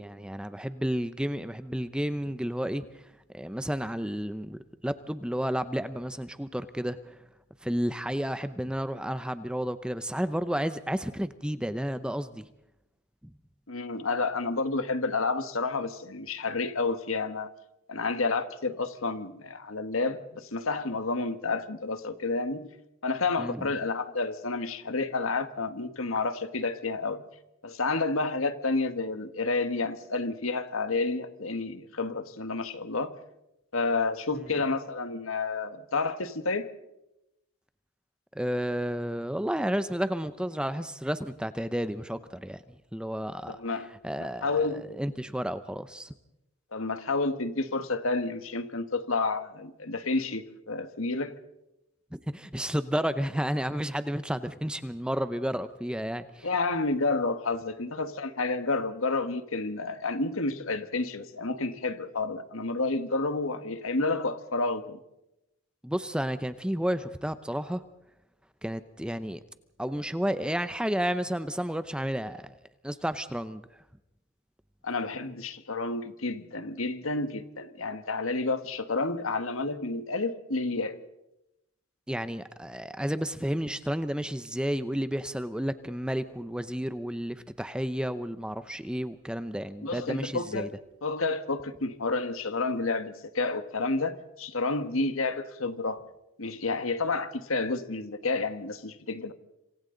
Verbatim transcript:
يعني انا بحب الجيم بحب الجيمنج اللي هو ايه، آه، مثلا على اللابتوب اللي هو العب لعبه مثلا شوتر كده. في الحقيقه احب ان انا اروح العب رياضه وكده، بس عارف برضو عايز عايز فكره جديده، ده ده قصدي. امم انا انا برضو بحب الالعاب الصراحه، بس يعني مش حريق قوي فيها. انا انا عندي العاب كتير اصلا على اللاب، بس مسحت معظمهم، انت عارف الدراسه وكده يعني. فانا فاهمك في حوار مم. الالعاب ده، بس انا مش حريق العاب، فممكن ما اعرفش افيدك فيها قوي. بس عندك بقى حاجات تانية زي القرايه دي، يعني اسالني فيها تعالى لي هتلاقيني خبره بسم الله ما شاء الله. فشوف كده مم. مثلا، آه، تعرف ترسم طيب؟ أه والله يعني الرسم ده كان مقتصر على حس الرسم بتاعت اعدادي مش اكتر، يعني اللي هو طب ما ما تحاول أه انتش ورقه وخلاص. طب ما تحاول تديه فرصه تانية، مش يمكن تطلع دافنشي في في جيلك. مش للدرجه يعني، مفيش حد بيطلع دافنشي من مره بيجرب فيها يعني. يا عم جرب حظك، انت خسران حاجه؟ جرب جرب، ممكن يعني ممكن مش تبقى دافنشي، بس يعني ممكن تحب الحوار ده. انا من رايي تجربه، هي- هيملى لك وقت فراغ كده. بص انا كان في هوايه شفتها بصراحه، كانت يعني، او مش هوايه يعني حاجه يعني مثلا، بس انا ما جربتش اعملها. الناس بتلعب شطرنج. انا بحب الشطرنج جدا جدا جدا، يعني تعالى لي بقى في الشطرنج اعلمها لك من الالف للياء. يعني آه، عايزك بس فهمني الشطرنج ده ماشي ازاي وايه اللي بيحصل، ويقول لك الملك والوزير والافتتاحيه والمعرفش ايه والكلام ده، يعني ده بص ده انت ماشي ازاي فكك ده؟ فكك فكك من حوار ان الشطرنج لعبه ذكاء والكلام ده. الشطرنج دي لعبه خبره، مش يعني هي طبعا اكيد فيها جزء من الذكاء، يعني الناس مش بتكذب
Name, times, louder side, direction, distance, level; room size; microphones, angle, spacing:
voice 1, 0.0-2.9 3.3-7.2 7.6-12.5 23.4-23.7 34.3-34.5 38.3-43.6 44.0-46.1 52.1-56.5 65.8-67.8 68.6-69.4 69.8-72.6 72.8-73.8 82.1-90.7, equal, 5° right, 0.7 m, -31 dB
voice 2, 13.7-17.5 17.9-22.7 23.0-27.2 27.6-33.2 33.7-36.7 43.5-43.9 44.2-44.9 46.7-51.3 56.4-65.0 74.8-81.0 89.8-90.7 91.0-96.0 96.4-99.3, left 3 dB, 85° left, 1.6 m, -30 dB
27.0 x 27.0 x 3.9 m
head